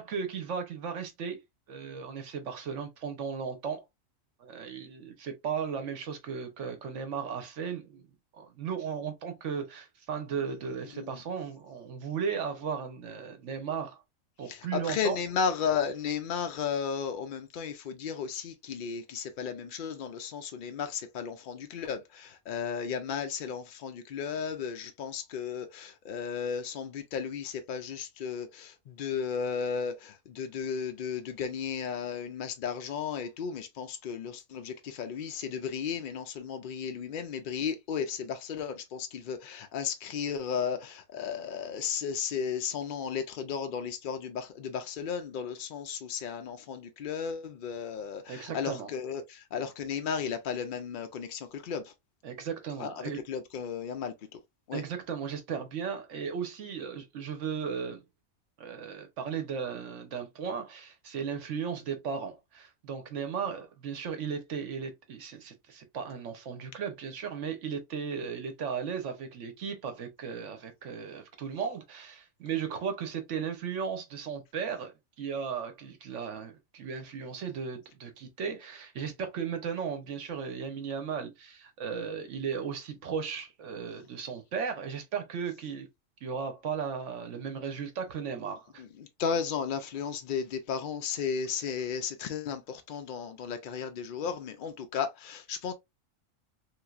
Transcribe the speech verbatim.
que qu'il va qu'il va rester euh, en F C Barcelone pendant longtemps. Euh, il fait pas la même chose que, que, que Neymar a fait. Nous, en, en tant que fans de, de F C Barcelone, on, on voulait avoir un, euh, Neymar pour plus Après, longtemps. Neymar, euh, Neymar euh, en même temps, il faut dire aussi qu'il est, qu'il c'est pas la même chose dans le sens où Neymar, c'est pas l'enfant du club. Euh, Yamal, c'est l'enfant du club. Je pense que euh, son but à lui, c'est pas juste euh, de, euh, de, de, de, de gagner euh, une masse d'argent et tout, mais je pense que le- son objectif à lui, c'est de briller, mais non seulement briller lui-même, mais briller au F C Barcelone. Je pense qu'il veut inscrire euh, euh, c'est- c'est son nom en lettres d'or dans l'histoire du Bar- de Barcelone, dans le sens où c'est un enfant du club, euh, alors Exactement. que, alors que Neymar, il n'a pas la même euh, connexion que le club, enfin, Exactement. avec le Et club que Yamal plutôt. Oui. exactement, j'espère bien. Et aussi, euh, je je veux euh, euh, parler d'un d'un point, c'est l'influence des parents. Donc Neymar, bien sûr, il était, il est, il- c'est c'est- c'est pas un enfant du club, bien sûr, mais il était, euh, il était à l'aise avec l'équipe, avec, euh, avec, euh, avec tout le monde. Mais je crois que c'était l'influence de son père qui a, qui, qui l'a- qui lui a influencé de, de, de quitter. Et j'espère que maintenant, bien sûr, Lamine Yamal, euh, il est aussi proche euh, de son père. Et j'espère que qu'il qu'il y aura pas la- le même résultat que Neymar. T'as raison, l'influence des, des parents, c'est, c'est, c'est très important dans, dans la carrière des joueurs, mais en tout cas, je pense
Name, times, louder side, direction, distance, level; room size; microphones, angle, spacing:
voice 1, 0.0-1.4 1.7-3.8 4.4-8.1 8.3-14.0 14.4-15.2 48.3-48.9 52.2-53.2 54.7-58.0 58.6-85.9 86.2-88.8, right 6 dB, 65° right, 1.1 m, -36 dB
voice 2, 14.5-51.9 52.8-54.4 54.7-54.8 89.2-95.7, left 6 dB, 70° left, 0.4 m, -34 dB
3.2 x 2.9 x 2.3 m
omnidirectional pair, 1.4 m